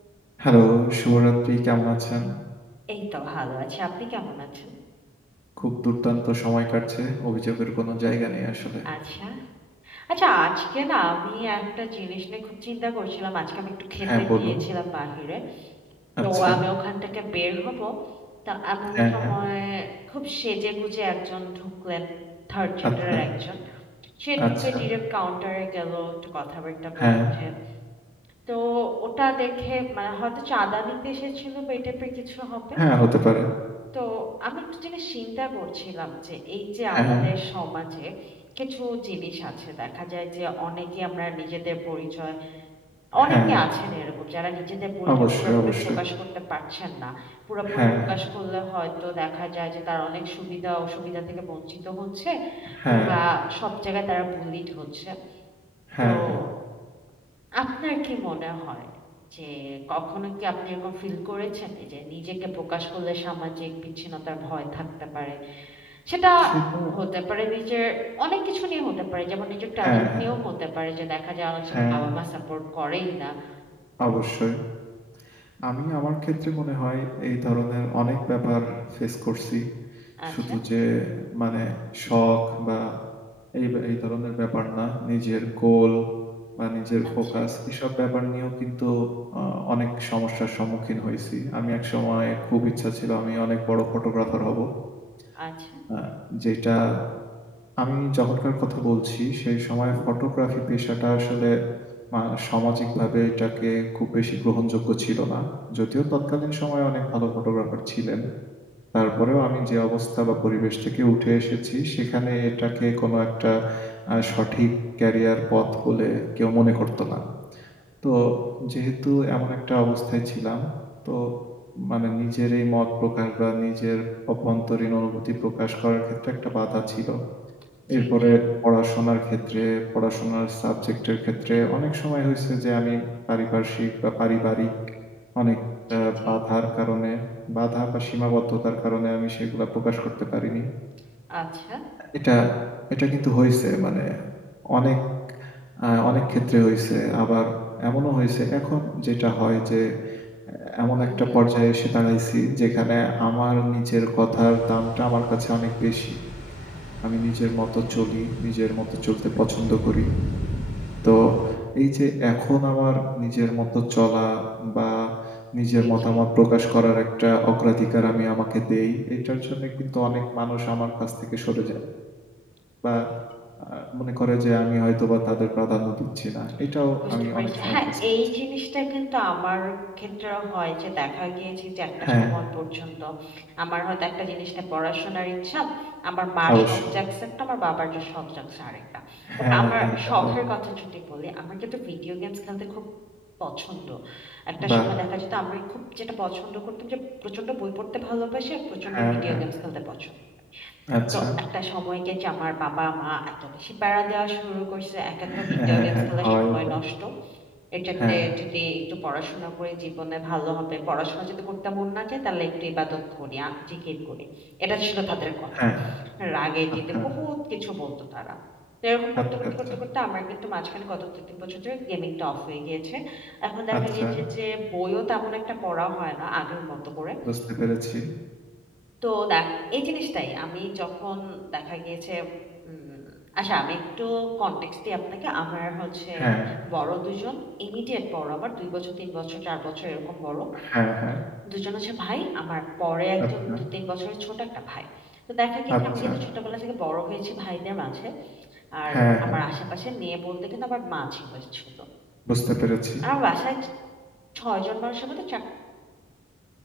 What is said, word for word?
Hello, শুভরাত্রি। কেমন আছেন? এই তো ভালো আছি। আপনি কেমন আছেন? খুব দুর্দান্ত সময় কাটছে। অভিযোগের কোনো জায়গা নেই আসলে। আচ্ছা। আচ্ছা আজকে না আমি একটা জিনিস নিয়ে খুব চিন্তা করছিলাম। আজকে আমি একটু হ্যাঁ, খেতে বলুন। গিয়েছিলাম বাহিরে। তো আচ্ছা। আমি ওখান থেকে বের হব। তো এমন হ্যাঁ, হ্যাঁ। সময় খুব সেজেগুজে একজন ঢুকলেন। থার্ড জেন্ডার আচ্ছা, এর একজন। সে ঢুকে আচ্ছা। ডিরেক্ট কাউন্টারে গেল, একটু কথাবার্তা হ্যাঁ, বলছে। তো ওটা দেখে মানে হয়তো চাঁদা নিতে এসেছিল বা এই টাইপের কিছু হবে। হ্যাঁ, হতে পারে। তো আমি একটা জিনিস চিন্তা করছিলাম যে এই যে হ্যাঁ, হ্যাঁ। আমাদের সমাজে কিছু জিনিস আছে দেখা যায় যে অনেকে আমরা নিজেদের পরিচয় অনেকে হ্যাঁ, আছেন এরকম যারা নিজেদের পরিচয় অবশ্যই, পুরোপুরি অবশ্যই। প্রকাশ করতে পারছেন না। পুরোপুরি হ্যাঁ, প্রকাশ করলে হয়তো দেখা যায় যে তারা অনেক সুবিধা অসুবিধা থেকে বঞ্চিত হচ্ছে হ্যাঁ, কিংবা সব জায়গায় তারা বুলিড হচ্ছে। তো হ্যাঁ, হ্যাঁ। আপনার কি মনে হয় যে কখনো কি আপনি এরকম ফিল করেছেন যে নিজেকে প্রকাশ করলে সামাজিক বিচ্ছিন্নতার ভয় থাকতে পারে? সেটা সেটা হতে পারে নিজের অনেক কিছু নিয়ে হতে পারে। যেমন নিজের হ্যাঁ, ট্যালেন্ট হ্যাঁ, নিয়েও হতে পারে যে দেখা যায় অনেক সময় হ্যাঁ, বাবা-মা সাপোর্ট করেই না। অবশ্যই। আমি আমার ক্ষেত্রে মনে হয় এই ধরনের অনেক ব্যাপার ফেস করছি। আচ্ছা, শুধু যে মানে শখ বা এই বে এই ধরনের ব্যাপার না। নিজের গোল বা নিজের আচ্ছা, ফোকাস এসব ব্যাপার নিয়েও কিন্তু আ অনেক সমস্যার সম্মুখীন হইছি। আমি একসময় খুব ইচ্ছা ছিল আমি অনেক বড় ফটোগ্রাফার হব। আচ্ছা, আ যেটা আমি যখনকার কথা বলছি সেই সময় ফটোগ্রাফি পেশাটা আসলে মা সামাজিকভাবে এটাকে খুব বেশি গ্রহণযোগ্য ছিল না। যদিও তৎকালীন সময়ে অনেক ভালো ফটোগ্রাফার ছিলেন। তারপরেও আমি যে অবস্থা বা পরিবেশ থেকে উঠে এসেছি সেখানে এটাকে কোনো একটা আ সঠিক ক্যারিয়ার পথ বলে কেউ মনে করত না। তো যেহেতু এমন একটা অবস্থায় ছিলাম, তো মানে নিজের এই মত প্রকাশ বা নিজের অভ্যন্তরীণ অনুভূতি প্রকাশ করার ক্ষেত্রে একটা বাধা ছিল। জি, জি। এরপরে পড়াশোনার ক্ষেত্রে, পড়াশোনার সাবজেক্টের ক্ষেত্রে অনেক সময় হইছে যে আমি পারিপার্শ্বিক বা পারিবারিক অনেক জি, আ জি। বাধার কারণে, বাধা বা সীমাবদ্ধতার কারণে আমি সেগুলা প্রকাশ করতে পারিনি। আচ্ছা, এটা, এটা কিন্তু হইছে মানে অনেক আ অনেক ক্ষেত্রে হইছে। আবার এমনও হইছে এখন যেটা হয় যে এ এমন হুম, একটা হুম। পর্যায়ে এসে দাঁড়াইছি যেখানে আমার নিজের কথার দামটা আমার কাছে অনেক বেশি। আমি নিজের মতো চলি, নিজের মতো চলতে পছন্দ করি। তো এই যে এখন আমার নিজের মতো চলা বা নিজের জি, জি। মতামত প্রকাশ করার একটা অগ্রাধিকার আমি আমাকে দেই, এটার জন্যে কিন্তু অনেক মানুষ আমার কাছ থেকে সরে যায়। বা আ মনে করে যে আমি হয়তোবা তাদের প্রাধান্য দিচ্ছি না। এটাও বুঝতে আমি অনেক পেরেছি। সময় হ্যাঁ, ফেস এই করছি। জিনিসটা কিন্তু আমার ক্ষেত্রেও হয় যে দেখা গিয়েছে যে একটা হ্যাঁ, সময় পর্যন্ত আমার হয়তো একটা জিনিস নিয়ে পড়াশোনার ইচ্ছা, আমার মার শখ অবশ্যই। জাগছে একটা, আমার বাবার যে শখ জাগছে আরেকটা। বাট হ্যাঁ, আমার হ্যাঁ, এটা তো শখের কথা যদি বলি, আমার কিন্তু ভিডিও গেমস খেলতে খুব পছন্দ। একটা বাহ! সময় দেখা যেত আমি খুব যেটা পছন্দ করতাম যে প্রচন্ড বই পড়তে ভালোবাসি আর প্রচন্ড হ্যাঁ, ভিডিও হ্যাঁ। গেমস খেলতে পছন্দ করি। তো আচ্ছা। একটা সময় গিয়ে যে আমার বাবা-মা এত বেশি প্যারা দেওয়া শুরু করছে, একে তো ভিডিও হ্যাঁ, গেমস হ্যাঁ, খেলার হয় সময় তো। নষ্ট। এটাতে হ্যাঁ, যদি একটু পড়াশোনা করে জীবনে ভালো হবে। পড়াশোনা যদি করতে মন না চায় তাহলে একটু ইবাদত করি, আ জিকির করি। এটা ছিল তাদের কথা। হ্যাঁ। রাগে জিতে আচ্ছা, বহুত কিছু বলত তারা। তো এরকম করতে, আচ্ছা, করতে, আচ্ছা, করতে, করতে আমার কিন্তু মাঝখানে গত দুই তিন বছর ধরে গেমিংটা অফ হয়ে গিয়েছে। এখন দেখা আচ্ছা। গিয়েছে যে বইও তেমন একটা পড়া হয় না আগের মতো করে। বুঝতে পেরেছি। তো দেখ এই জিনিসটাই আমি যখন দেখা গিয়েছে উম আচ্ছা আমি একটু কনটেক্সট দিই আপনাকে। আমার হচ্ছে হ্যাঁ, বড় দুই জন ইমিডিয়েট বড় আমার দুই বছর, তিন বছর, চার বছর এরকম বড়। হ্যাঁ, হ্যাঁ। দুই জন হচ্ছে ভাই। আমার পরে একজন আচ্ছা, দুই তিন বছরের ছোট একটা ভাই। তো দেখা গিয়েছে আমি আচ্ছা। কিন্তু ছোটবেলা থেকে বড় হয়েছি ভাইদের মাঝে। আর হ্যাঁ, হ্যাঁ। আমার আশেপাশে মেয়ে বলতে কিন্তু আমার মা ছিল ছোট। বুঝতে পেরেছি। আমার বাসায় ছয় জন মানুষের মধ্যে চার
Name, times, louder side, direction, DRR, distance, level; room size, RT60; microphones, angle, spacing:
voice 1, 0.4-2.4 5.6-8.9 14.0-14.6 16.3-16.6 18.9-19.3 23.1-23.3 24.4-24.8 26.9-27.3 32.7-33.5 36.9-37.3 43.3-43.6 45.1-46.0 47.7-48.2 52.8-53.2 55.9-56.4 66.7-66.9 69.8-70.3 71.7-72.1 74.0-74.6 75.3-79.6 80.2-83.0 83.5-86.1 86.6-89.1 89.3-94.7 95.9-97.0 97.8-101.6 102.1-108.3 108.9-114.7 115.0-117.2 117.5-117.7 118.0-120.7 121.0-121.3 121.8-127.2 127.9-134.7 135.4-135.6 135.9-140.7 142.2-142.5 142.9-144.3 144.6-145.0 145.4-147.5 147.8-156.2 157.0-160.1 161.0-171.7 172.8-173.1 173.7-177.8 182.0-182.4 186.5-186.8 189.2-189.9 190.2-190.3 194.6-194.9 198.8-199.4 200.9-201.3 205.2-206.8 208.0-208.3 215.5-215.8 216.9-217.1 219.4-219.5 223.7-224.2 227.2-228.1 236.1-236.5 240.5-241.2 243.5-243.6 245.7-246.2 248.8-249.4 252.3-253.1, right 1 dB, 15° left, -1 dB, 1.8 m, -23 dB
voice 2, 2.9-4.7 8.8-9.4 9.9-15.7 16.2-17.9 18.5-22.2 22.5-23.8 24.2-27.5 28.5-32.8 33.9-38.1 38.6-42.6 43.1-45.1 45.4-46.1 46.5-55.2 56.0-56.5 57.5-58.9 59.3-63.7 64.0-64.8 65.1-66.5 66.9-73.5 80.2-80.6 87.0-87.4 95.3-95.8 127.9-128.4 135.9-136.4 141.3-141.8 151.0-151.4 165.8-166.2 176.6-176.7 177.0-188.8 189.1-192.8 193.4-200.1 200.5-200.7 201.1-201.2 201.5-207.1 207.7-214.1 214.6-215.5 216.2-218.4 218.8-219.4 219.9-227.2 229.0-232.3 232.6-236.3 236.6-240.7 241.4-244.8 245.4-246.1 246.3-248.1 248.7-251.6 253.0-253.5 254.3-255.4, right 1 dB, 5° right, 2 dB, 2.8 m, -29 dB
sound 1, 154.4-161.5, equal, 40° left, 4.0 m, -33 dB
22.0 x 15.5 x 9.4 m, 1.5 s
head